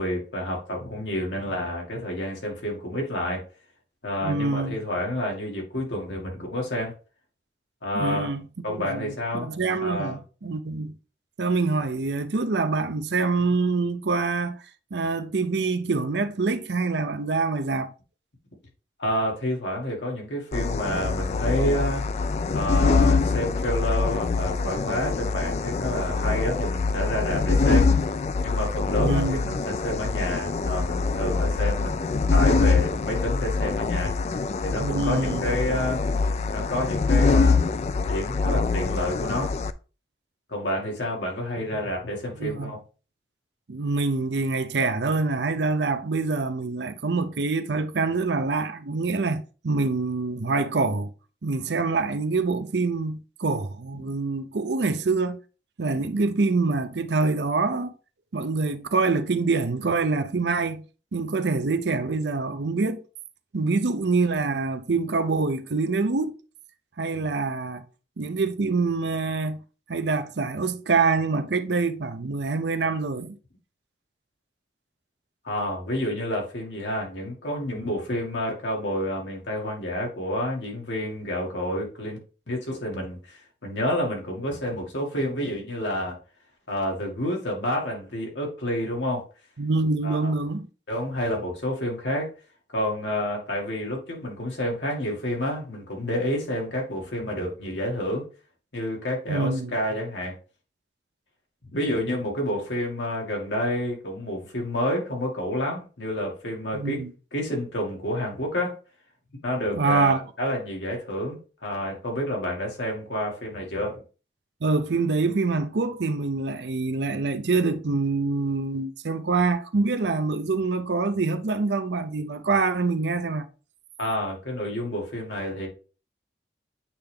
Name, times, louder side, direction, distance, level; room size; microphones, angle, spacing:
voice 1, 0.0-3.4 4.0-6.9 7.8-8.3 8.6-9.5 9.8-10.2 19.0-22.1 22.5-27.9 28.4-29.4 29.7-34.2 34.6-36.0 36.5-37.6 38.1-39.5 40.5-42.8 54.0-54.1 67.1-67.3 75.4-82.2 82.5-86.2 86.7-89.2 90.0-90.3 90.9-92.3 92.7-98.3 98.7-100.4 101.7-108.8 109.4-114.0 124.0-125.7, left 1 dB, 90° left, 2.2 m, -29 dB
voice 2, 4.2-4.8 7.9-10.9 11.4-14.6 14.9-17.9 29.0-29.6 34.8-35.5 42.4-42.7 43.7-51.1 51.4-55.4 55.8-57.9 58.3-60.8 61.1-63.0 63.5-66.3 67.0-67.8 68.2-69.6 69.9-73.4 89.6-90.7 99.3-99.7 106.7-107.1 109.7-110.2 114.6-123.5, right 3 dB, 75° right, 0.6 m, -25 dB
sound 1, 20.5-39.7, left 4 dB, 35° left, 0.3 m, -24 dB
8.4 x 3.5 x 3.6 m
head